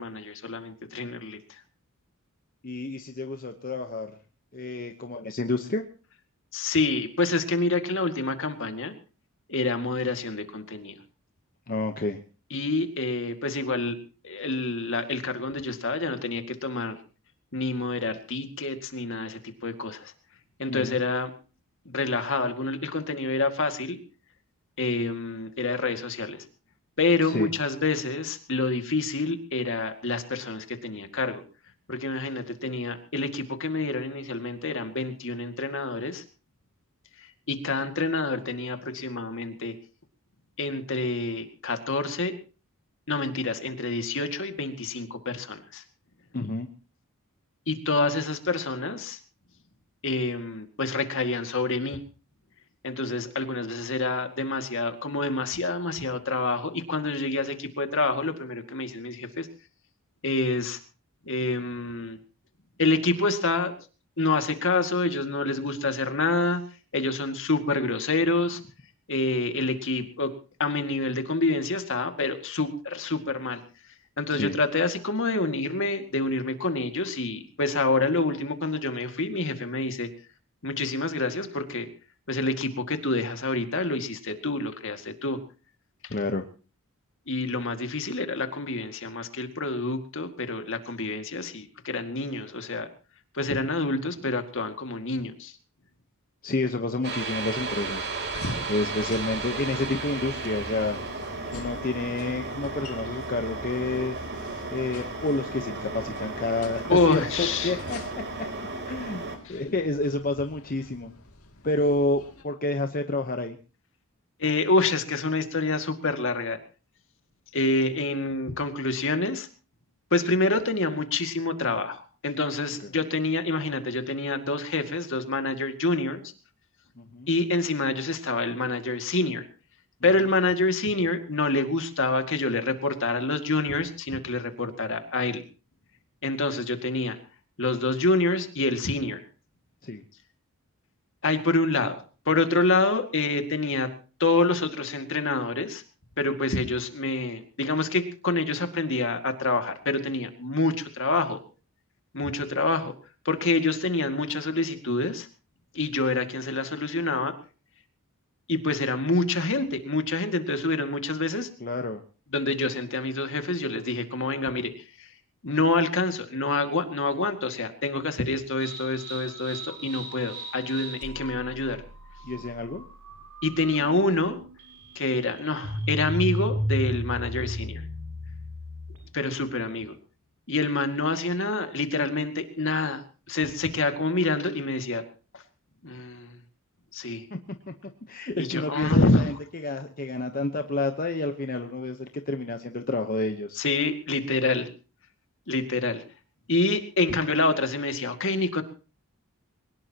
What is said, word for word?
manager, solamente trainer lead. ¿Y, y si te gustó trabajar eh, como en esa industria? Sí, pues es que mira que en la última campaña era moderación de contenido. Ok. Y eh, pues igual el, la- el cargo donde yo estaba ya no tenía que tomar ni moderar tickets ni nada de ese tipo de cosas. Entonces Mm, era relajado. Alguno, el contenido era fácil, em, era de redes sociales. Pero sí, muchas veces lo difícil era las personas que tenía a cargo. Porque imagínate, tenía el equipo que me dieron inicialmente eran veintiún entrenadores y cada entrenador tenía aproximadamente entre catorce, no mentiras, entre dieciocho y veinticinco personas. ujú, Y todas esas personas em, pues recaían sobre mí. Entonces algunas veces era demasiado, como demasiado, demasiado trabajo. Y cuando yo llegué a ese equipo de trabajo, lo primero que me dicen mis jefes es, em, el equipo está, no hace caso, ellos no les gusta hacer nada, ellos son súper groseros, eh, el equipo a mi nivel de convivencia estaba, pero súper, súper mal. Entonces yo sí, traté así como de unirme, de unirme con ellos y pues ahora lo último cuando yo me fui, mi jefe me dice, muchísimas gracias porque pues el equipo que tú dejas ahorita lo hiciste tú, lo creaste tú. claro. Y lo más difícil era la convivencia, más que el producto, pero la convivencia sí, porque eran niños, o sea, pues eran adultos, pero actuaban como niños. Sí, eso pasa muchísimo en las empresas, especialmente en ese tipo de industria. O sea, uno tiene como personas a su cargo que, eh, o los que se incapacitan cada Uy, cierto tiempo. Es- Eso pasa muchísimo. Pero, ¿por qué dejaste de trabajar ahí? eh, uy, es que es una historia súper larga. Eh, en conclusiones, pues primero tenía muchísimo trabajo. Ok. Entonces yo tenía, imagínate, yo tenía dos jefes, dos manager juniors, Ujú, y encima de ellos estaba el manager senior. Pero el ujú, manager senior no le gustaba que yo le reportara a los juniors, sino que le reportara a él. Entonces yo tenía los dos juniors y el senior. sí, Ahí por un lado. Por otro lado, eh, tenía todos los otros entrenadores, pero pues ellos me, digamos que con ellos aprendía a trabajar, pero tenía mucho trabajo, mucho trabajo, porque ellos tenían muchas solicitudes y yo era quien se las solucionaba y pues era mucha gente, mucha gente. Entonces hubieron muchas veces claro. donde yo senté a mis dos jefes, yo les dije como, venga, mire, no alcanzo, no, agua, no aguanto, o sea, tengo que hacer esto, esto, esto, esto, esto, y no puedo. Ayúdenme, ¿en qué me van a ayudar? ¿Y decían algo? Y tenía uno que era, no, era amigo del manager senior, pero súper amigo. Y el man no hacía nada, literalmente nada. Se, se quedaba como mirando y me decía, "Mm, sí." Y Es que yo, uno piensa en esa "Mm". gente que, ga- que gana tanta plata y al final uno es el que termina haciendo el trabajo de ellos. Sí, literal, literal. Y en cambio la otra se me decía, ok, Nico,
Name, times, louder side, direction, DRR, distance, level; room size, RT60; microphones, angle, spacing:
voice 1, 0.0-1.4 6.5-8.9 9.5-11.0 12.5-14.0 14.2-17.0 17.5-20.1 20.6-21.3 21.9-24.0 24.8-26.4 27.0-31.4 31.9-36.2 37.5-39.7 40.6-42.3 43.1-45.8 47.7-49.2 50.0-52.0 52.8-59.5 60.2-60.8 61.3-62.2 62.8-63.7 64.2-66.6 66.9-68.6 69.1-70.3 70.6-73.6 74.2-80.1 80.6-81.9 82.3-85.4 87.3-92.9 93.3-95.5 98.4-98.6 106.9-107.7 109.4-109.6 114.4-116.6 117.5-119.5 120.1-126.3 127.3-129.4 130.0-135.4 136.2-137.2 137.6-139.2 141.2-143.9 144.2-145.8 146.2-151.4 152.1-152.9 153.3-155.3 155.7-157.3 158.5-161.5 162.3-165.1 165.4-171.8 173.4-174.4 175.0-177.8 179.1-179.9 180.5-183.0 183.3-185.0 185.3-185.4 185.8-186.4 186.9-187.2 188.3-189.3 193.6-194.7 195.5-196.0 196.5-198.6, left 3 dB, 60° left, 7 dB, 2.2 m, -27 dB
voice 2, 2.6-4.1 4.5-5.8 11.7-12.2 20.7-21.0 27.3-27.5 46.3-46.7 74.4-74.5 86.1-86.4 96.4-98.1 98.7-101.0 101.5-104.2 104.7-108.0 108.9-109.2 109.5-111.1 111.6-113.6 127.0-127.3 139.8-140.0 161.6-162.0 172.2-172.8 187.3-187.4 187.7-187.8 188.1-193.6, left 2 dB, 40° left, 6 dB, 1.0 m, -29 dB
sound 1, 97.0-109.4, right 3 dB, 55° right, 3.4 m, -34 dB
sound 2, 97.6-112.4, left 3 dB, 85° left, 2.6 m, -47 dB
sound 3, 168.6-179.2, equal, 90° right, 6.0 m, -34 dB
22.5 x 19.5 x 3.0 m, 0.36 s
head